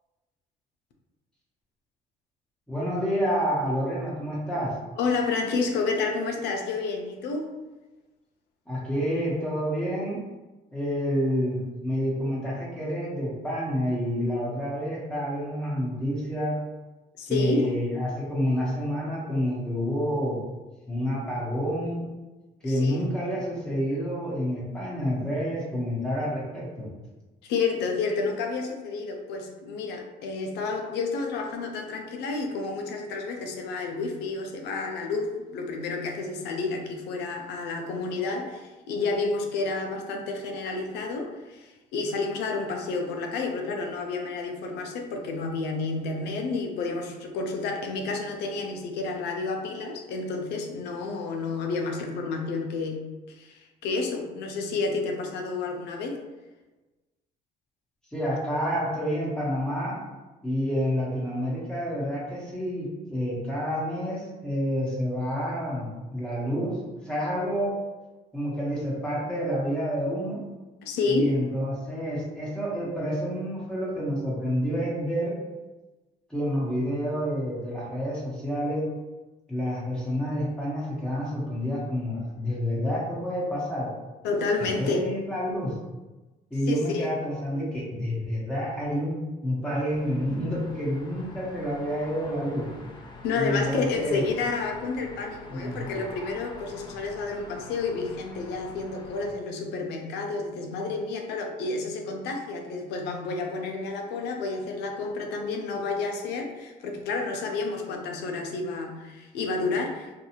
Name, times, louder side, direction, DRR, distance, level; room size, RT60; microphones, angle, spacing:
voice 1, 2.7-4.7 8.7-10.2 10.7-16.6 17.3-20.4 20.9-22.0 22.6-26.9 58.1-60.0 60.4-66.8 67.0-67.8 68.3-70.4 71.1-75.4 76.3-78.9 79.5-83.9 84.8-85.7 86.5-92.7 93.3-94.2 95.5-95.9, equal, 5° left, -7 dB, 1.0 m, -28 dB
voice 2, 5.0-7.5 17.2-17.7 22.7-23.0 27.4-56.2 70.8-71.3 84.2-85.1 86.7-87.1 87.5-87.7 93.2-110.1, left 3 dB, 85° left, 3 dB, 0.5 m, -30 dB
sound 1, 89.9-99.3, left 1 dB, 25° left, 0.4 m, -45 dB
2.6 x 2.3 x 2.9 m, 1.1 s
cardioid pair, 110°, 17 cm